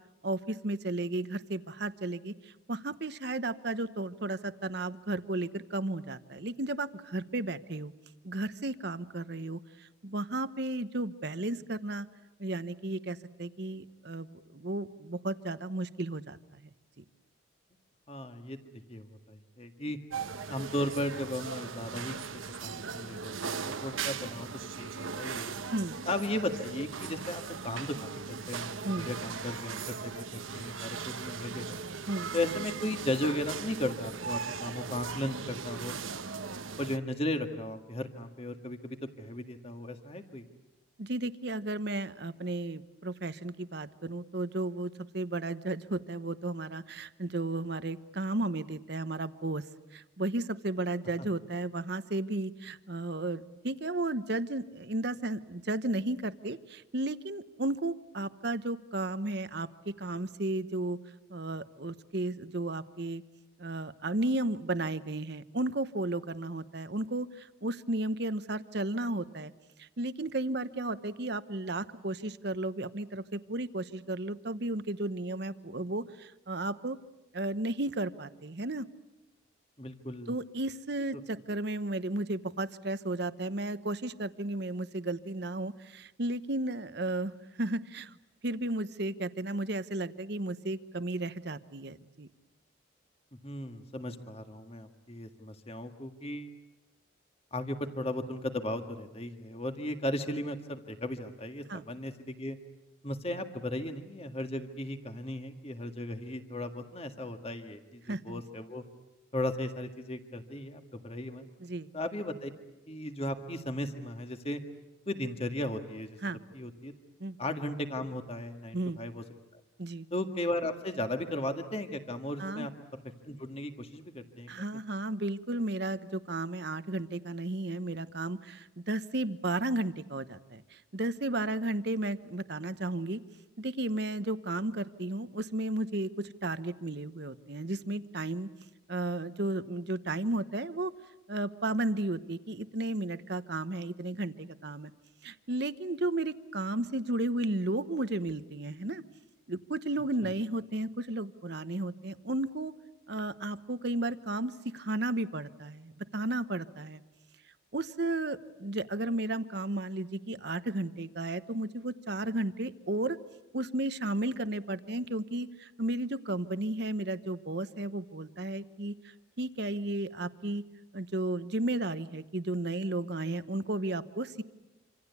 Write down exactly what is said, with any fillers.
Office में चले गए, घर से बाहर चले गए, वहाँ पे शायद आपका जो थो थोड़ा-सा तनाव घर को लेकर कम हो जाता है। लेकिन जब आप घर पे बैठे हो, घर से काम कर रहे हो, वहाँ पे जो बैलेंस करना यानी कि ये कह सकते हैं कि अ, वो बहुत ज़्यादा मुश्किल हो जाता है। जी। हाँ, ये तो देखिए होता ही है कि आमतौर पर जब हम ज़्यादा ही किसी के साथ घूमने निकलते हैं तो थोड़ा-सा तनाव तो महसूस होता ही है। हुँ, तो आप ये बताइए कि जैसे आप काम तो काफ़ी करते हैं, हुँ, बढ़िया काम कर रहे हैं, करते हुए करते हैं, सारे कुछ में लगे रहते हैं। हुँ। तो ऐसे में कोई जज वगैरह तो नहीं करता आपको, आपके कामों का आकलन करता हो और जो है नज़रें रख रहा हो आपके हर काम पे और कभी-कभी तो कह भी देता हो, ऐसा है कोई? जी देखिए, अगर मैं अपने प्रोफ़ेशन की बात करूँ तो जो वो सबसे बड़ा जज होता है वो तो हमारा जो हमारे काम हमें देता है हमारा बॉस, वही सबसे बड़ा जज होता है। वहाँ से भी अ, ठीक है वो जज इन द सेंस जज नहीं करते, लेकिन उनको आपका जो काम है, आपके काम से जो अ, उसके जो आपके अ, नियम बनाए गए हैं, उनको फ़ॉलो करना होता है, उनको उस नियम के अनुसार चलना होता है। लेकिन कई बार क्या होता है कि आप लाख कोशिश कर लो, भी अपनी तरफ से पूरी कोशिश कर लो, तब भी उनके जो नियम है वो वो अ, आप अ, नहीं कर पाते, है ना? बिल्कुल, तो इस तो चक्कर में मेरे मुझे बहुत स्ट्रेस हो जाता है। मैं कोशिश करती हूँ कि मेरे मुझसे गलती ना हो, लेकिन अ, फिर भी मुझसे कहते हैं ना मुझे ऐसे लगता है कि मुझसे कमी रह जाती है। जी। हुँ, समझ पा रहा हूँ मैं आपकी ये समस्याओं को कि आपके ऊपर थोड़ा बहुत उनका दबाव तो रहता ही है और ये कार्यशैली में अक्सर देखा भी जाता है। ये हाँ। सामान्य सी देखिए समस्या है, आप घबराइए नहीं, ये हर जगह की ही कहानी है कि हर जगह ही थोड़ा बहुत ना ऐसा होता ही है कि जो बॉस है वो थोड़ा-सा ये सारी चीज़ें करते ही है, आप घबराइए मत। जी। तो आप ये बताइए कि जो आपकी समय सीमा है, जैसे कोई दिनचर्या होती है, जैसे हाँ। सबकी होती है, हुँ, आठ घंटे काम होता है, नाइन टू हुँ। फ़ाइव हो सकता है। जी। तो कई बार आपसे ज़्यादा भी करवा देते हैं क्या काम और उसमें हाँ। आप परफेक्शन ढूँढने की कोशिश भी करते हैं क्या हाँ, फिर? हाँ, बिल्कुल मेरा जो काम है आठ घंटे का नहीं है, मेरा काम दस से बारह घंटे का हो जाता है। दस से बारह घंटे मैं बताना चाहूँगी, देखिए मैं जो काम करती हूँ उसमें मुझे कुछ टारगेट मिले हुए होते हैं जिसमें टाइम अ, जो जो टाइम होता है वो अ, पाबंदी होती है कि इतने मिनट का काम है, इतने घंटे का काम है। लेकिन जो मेरे काम से जुड़े हुए लोग मुझे मिलते हैं, है ना? कुछ लोग अच्छा। नए होते हैं, कुछ लोग पुराने होते हैं, उनको अ, आपको कई बार काम सिखाना भी पड़ता है, बताना पड़ता है। उस ज अगर मेरा काम मान लीजिए कि आठ घंटे का है, तो मुझे वो चार घंटे और उसमें शामिल करने पड़ते हैं क्योंकि मेरी जो कंपनी है, मेरा जो बॉस है, वो बोलता है कि ठीक है, ये आपकी जो ज़िम्मेदारी है कि जो नए लोग आए हैं, उनको भी आपको सिख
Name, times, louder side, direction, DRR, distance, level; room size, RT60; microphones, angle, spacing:
voice 1, 0.2-7.9 8.2-12.1 12.4-16.6 17.0-17.1 25.7-26.0 28.8-29.1 32.1-32.3 41.0-49.6 49.9-61.0 61.3-63.2 63.6-69.5 69.8-77.0 77.3-78.9 80.3-88.2 88.4-92.3 101.7-101.8 108.1-108.4 111.6-111.9 116.2-116.4 117.2-117.4 118.7-119.0 119.8-120.1 122.4-122.7 124.5-133.2 133.6-138.5 138.9-140.9 141.3-144.9 145.2-149.0 149.5-152.7 153.1-157.0 157.7-163.2 163.5-170.6 170.9-174.4, right 2 dB, 55° right, 13 dB, 1.0 m, -34 dB
voice 2, 18.1-18.6 18.9-20.0 20.5-25.6 26.1-28.0 28.3-31.8 32.3-35.9 36.8-40.5 79.8-80.4 93.4-96.5 97.5-102.6 103.0-108.8 109.3-111.5 111.9-112.5 112.9-114.6 115.1-116.2 116.5-116.9 117.4-119.2 119.5-119.6 120.1-122.7 123.2-124.5, left 1 dB, 30° left, 7 dB, 1.8 m, -36 dB
sound 1, 20.1-37.0, right 5 dB, 80° right, 1.1 m, -38 dB
27.0 x 26.5 x 8.4 m, 1.0 s
head